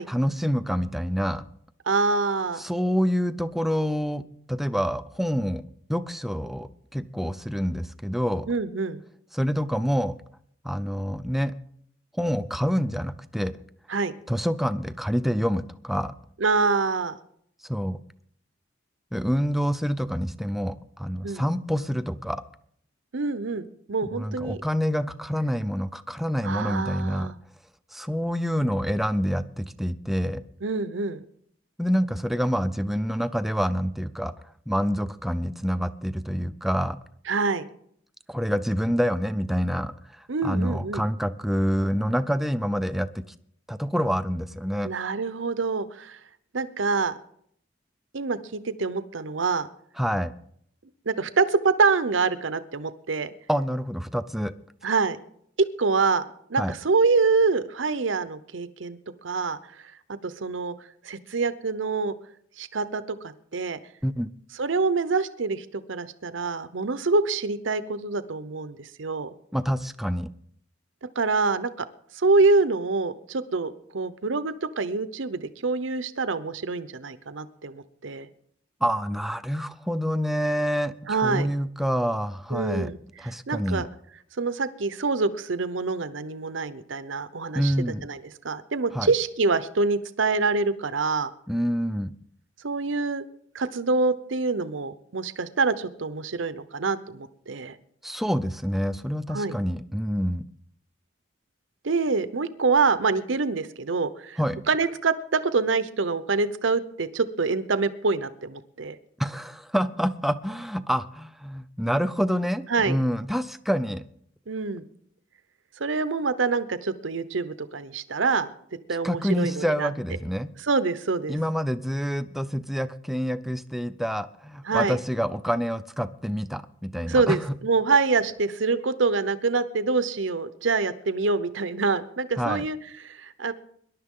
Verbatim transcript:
楽しむかみたいな、ああ、そういうところ、例えば本を読書を結構するんですけど、うんうん。それとかも、あのね、本を買うんじゃなくて、はい。図書館で借りて読むとか、ああ、そう、で、運動するとかにしても、あの、うん。散歩するとか、うんうん。もうもうなんかおほんとに金がかからないもの、かからないものみたいな、ああ、そういうのを選んでやってきていて、うんうん。で、なんかそれがまあ自分の中ではなんていうか、満足感につながっているというか、はい。これが自分だよねみたいな、うんうんあの、うん。感覚の中で今までやってきたところはあるんですよね。なるほど。なんか、今聞いてて思ったのは、はい。なんかふたつパターンがあるかなって思って、あ、なるほど、ふたつ。はい。いっこは、なんはい。かそういうファイヤーの経験とか、あとその節約の仕方とかって、うん。それを目指してる人からしたら、ものすごく知りたいことだと思うんですよ。ま、確かに。だから、なんかそういうのをちょっとこうブログとか YouTube で共有したら面白いんじゃないかなって思って。ああ、なるほどね。はい。共有か。はい。うん。確かに。なんか、そのさっき相続するものが何もないみたいなおう話してたじゃなん。いですか。でも知はい。識は人に伝えられるから、うーん。そういう活動っていうのも、もしかしたらちょっと面白いのかなと思って。そうですね。それははい。確かに。うん。で、もう一個は、ま、似てるんですけど、はい。お金使ったことない人がお金使うってちょっとエンタメっぽいなって思って。あ、なるほどね。はい。うん、確かに。うん。それもまたなんかちょっと YouTube とかにしたら、絶対面企画に白いのにしちゃうわけですなって。ね。そうですそうです。今までずーっと節約倹約していたはい。私がお金を使ってみたみたいな。そうです。もうファイヤーしてすることがなくなってどうしよう、じゃあやってみようみたいな、なんかそはい。ういう、あ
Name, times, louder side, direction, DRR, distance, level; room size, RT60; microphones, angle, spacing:
voice 1, 0.1-1.5 2.6-4.2 4.5-5.6 5.9-8.5 9.3-10.2 10.6-11.5 12.2-13.6 14.3-16.2 17.6-18.0 19.1-22.4 24.1-27.3 27.9-30.4 31.8-34.3 34.7-37.0 38.3-43.2 43.7-44.9 50.0-50.3 53.5-54.5 56.6-56.7 64.0-64.3 69.5-70.3 78.8-82.9 83.2-83.9 87.5-88.1 88.9-89.1 91.5-92.1 98.0-100.4 104.4-104.6 109.2-114.0 119.0-120.5 121.3-127.4 132.4-132.6, equal, ahead, 11 dB, 0.5 m, -27 dB
voice 2, 1.9-2.6 8.5-9.0 13.9-14.1 16.4-17.2 21.2-21.4 23.1-24.6 26.4-27.4 30.6-31.2 37.3-37.7 40.3-41.0 44.8-46.2 46.5-47.2 48.1-49.7 51.1-53.3 54.8-55.2 55.6-56.2 56.5-59.9 60.2-60.7 61.0-62.1 62.6-63.8 64.6-69.3 71.2-71.9 72.1-78.3 81.1-81.5 82.5-83.0 83.2-83.9 84.4-87.7 88.0-88.2 88.4-91.3 92.6-93.2 93.5-97.8 99.3-99.5 101.8-104.4 104.7-109.0 112.7-113.0 114.5-114.8 115.8-118.5 118.9-119.9 120.6-121.4 124.6-125.0 127.0-133.5, right 4 dB, 75° right, 13 dB, 0.8 m, -26 dB
21.0 x 11.0 x 3.8 m, 0.65 s
head